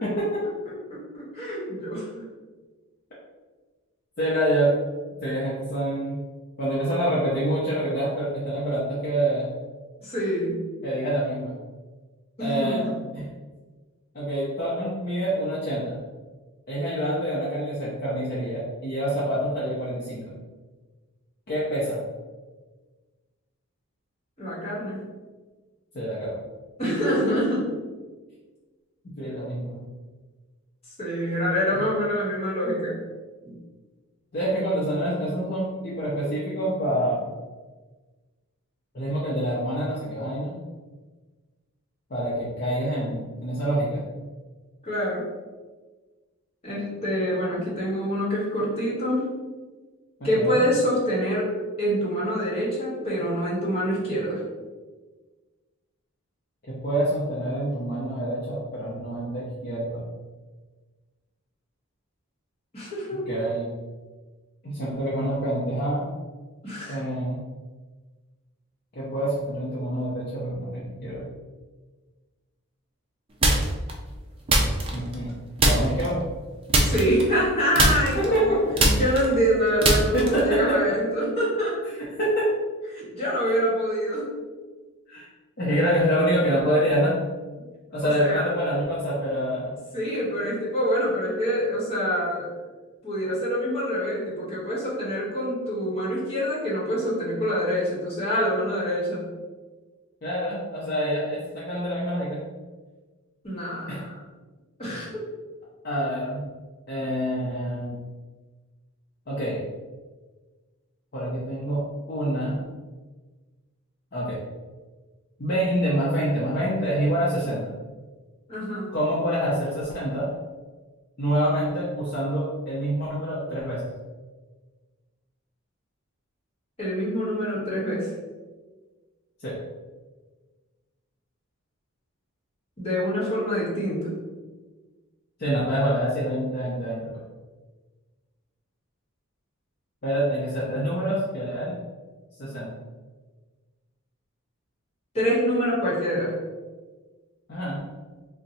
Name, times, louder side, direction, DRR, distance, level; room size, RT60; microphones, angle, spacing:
voice 1, 0.0-0.4 4.2-4.8 5.2-6.2 6.6-9.5 10.8-11.6 12.4-12.9 13.1-13.3 14.1-16.0 16.7-20.2 21.5-22.0 25.9-26.3 29.2-29.8 34.3-37.3 38.9-40.5 42.1-44.0 50.2-50.6 56.7-60.0 63.3-63.7 64.6-66.0 66.9-67.4 68.9-71.3 74.9-75.3 75.6-76.2 78.1-78.6 80.1-80.8 82.2-82.5 85.1-85.3 85.6-87.2 87.9-89.7 100.2-102.4 103.9-104.0 105.8-106.4 106.9-108.0 109.3-109.6 111.1-111.8 112.1-112.6 114.1-114.4 115.4-117.6 118.9-120.3 121.2-123.9 129.4-129.5 135.4-137.1 140.0-141.8 142.4-142.7 147.5-147.8, right 1 dB, 45° left, -8 dB, 0.6 m, -26 dB
voice 2, 0.9-2.2 10.0-10.6 12.4-13.0 24.4-25.0 26.8-27.7 31.0-33.0 33.4-33.5 44.8-45.2 46.6-49.2 50.2-51.5 51.8-54.4 62.7-63.2 66.6-67.0 76.8-78.5 78.9-81.8 82.9-84.3 88.0-88.5 89.9-92.5 93.0-99.3 103.4-103.9 104.8-105.2 118.5-118.9 126.8-128.1 132.8-134.1 145.1-146.3, equal, 25° left, -7 dB, 1.1 m, -26 dB
sound 1, 73.4-73.9 74.5-75.3 75.6-76.1 76.7-77.5 77.8-80.5, right 1 dB, 25° right, 0.4 m, -21 dB
2.6 x 2.2 x 4.0 m, 1.3 s
head